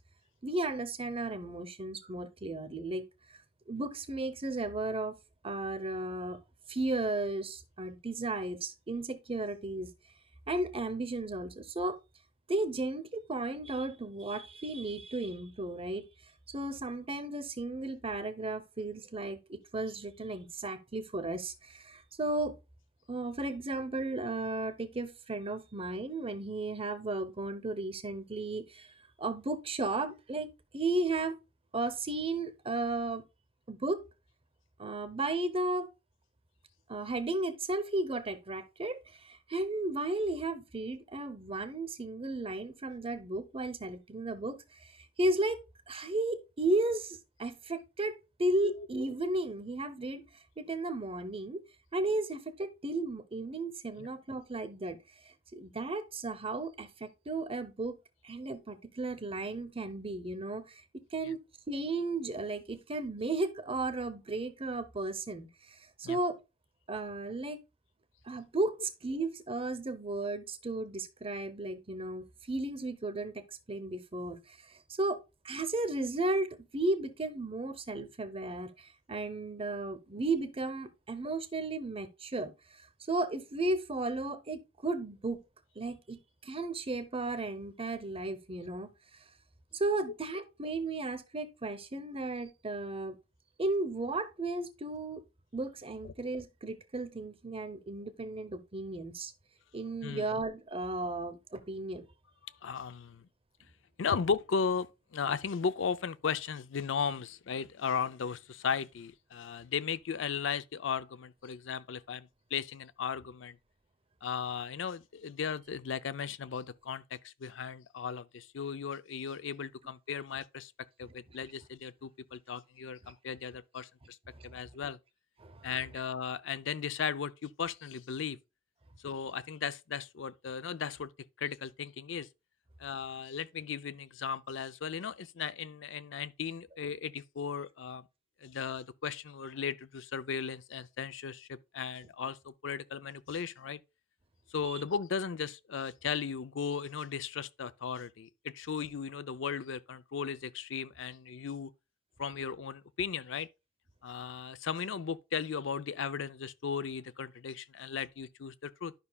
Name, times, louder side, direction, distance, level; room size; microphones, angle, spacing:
voice 1, 0.4-3.0 3.7-5.2 5.4-6.4 6.7-9.9 10.5-12.0 12.5-16.0 16.5-22.6 23.1-28.9 29.2-31.4 31.7-33.2 33.7-34.0 34.8-35.9 36.9-39.0 39.5-44.6 45.2-45.6 45.9-50.2 50.6-51.6 51.9-55.0 55.5-58.0 58.2-60.6 61.1-61.4 61.7-65.5 66.0-66.4 66.9-67.6 68.2-74.4 74.9-75.2 75.4-82.5 83.1-85.4 85.8-88.9 89.7-93.2 93.6-95.2 95.5-99.3 99.7-102.0 125.4-125.7 144.6-144.8, right 2 dB, 30° right, 0.8 m, -34 dB
voice 2, 100.0-100.4 102.6-103.2 104.0-113.6 114.2-120.7 121.0-124.2 124.4-125.0 125.6-128.4 129.0-131.1 131.4-132.3 132.8-138.0 138.4-143.8 144.5-151.7 152.2-153.5 154.0-158.9, left 6 dB, 75° left, 0.5 m, -36 dB
12.0 x 5.5 x 2.3 m
head